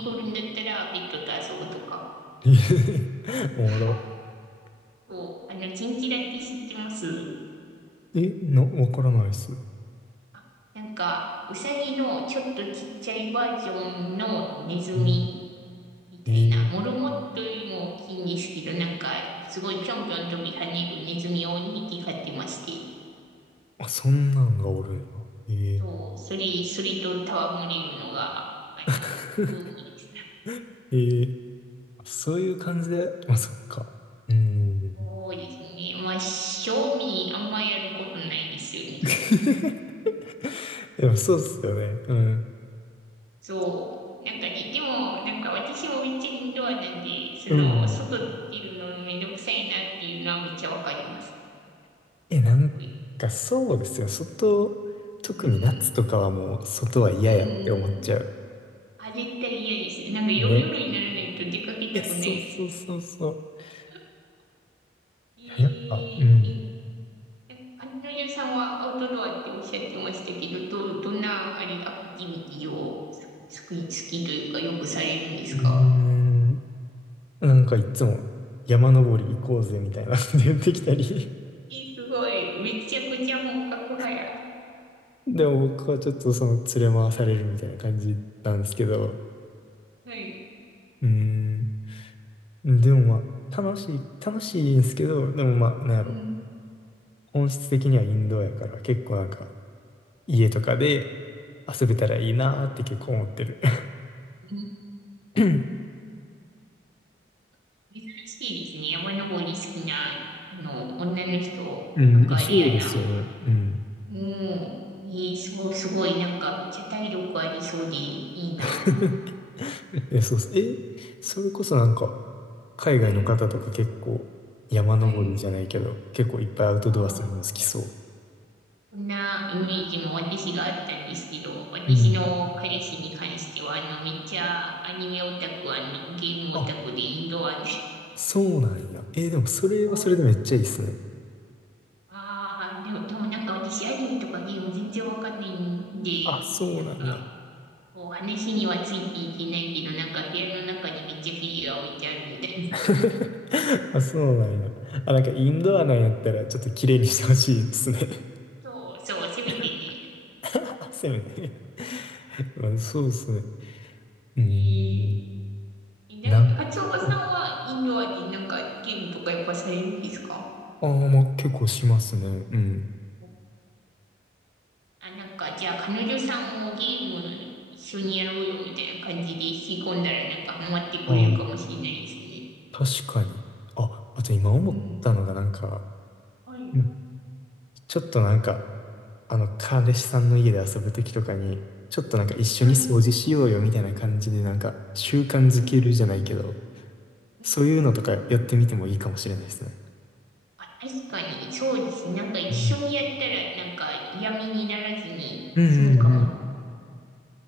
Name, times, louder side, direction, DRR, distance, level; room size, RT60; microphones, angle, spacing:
voice 1, 0.0-2.1 3.6-4.0 5.1-7.2 10.7-15.3 16.1-22.9 25.8-29.1 29.5-29.8 30.1-30.2 32.8-32.9 35.0-39.0 43.4-43.9 44.2-51.3 52.7-52.9 55.3-55.8 57.3-57.7 59.0-62.5 63.9-64.0 65.4-66.6 67.5-73.0 73.5-75.8 81.7-84.4 90.0-90.4 96.0-96.3 104.4-104.6 107.9-110.2 110.5-111.9 112.3-112.9 114.1-114.7 115.0-118.8 123.0-123.2 125.0-125.3 126.9-127.1 128.9-137.8 139.9-140.1 142.1-146.3 146.8-147.2 147.9-152.7 158.6-160.0 164.4-165.1 166.1-170.5 175.0-177.5 177.8-182.5 184.5-185.0 186.5-186.8 192.6-192.9 195.6-195.7 200.6-205.4 205.8-206.3, right 2 dB, 75° right, 3 dB, 1.5 m, -30 dB
voice 2, 2.4-4.0 8.1-9.6 14.9-15.3 16.3-16.7 23.8-25.9 28.9-29.6 30.5-31.3 32.1-33.9 34.3-34.9 39.0-39.7 40.1-42.4 47.5-48.0 52.3-52.7 53.2-54.7 55.2-58.3 60.4-60.6 61.9-63.9 65.5-66.6 75.5-76.7 77.4-78.2 78.7-81.3 84.0-84.1 85.3-89.2 91.0-92.1 92.6-93.2 93.5-96.1 97.3-99.5 100.3-101.1 101.7-103.9 105.3-105.7 112.0-113.8 118.6-119.1 119.6-122.1 122.8-124.2 124.7-127.9 131.9-132.2 136.5-136.7 138.2-141.0 146.3-147.3 152.7-158.2 159.5-159.7 160.4-161.5 161.8-163.9 164.4-165.2 166.2-166.6 167.0-167.1 170.8-172.9 181.1-181.4 182.7-183.4 183.8-184.8 185.0-185.8 186.7-186.9 187.9-188.6 189.3-191.6 191.9-196.8 197.4-199.7 202.5-202.8 205.6-206.3, left 2 dB, 30° left, 12 dB, 0.4 m, -22 dB
9.6 x 9.2 x 9.4 m, 2.4 s
head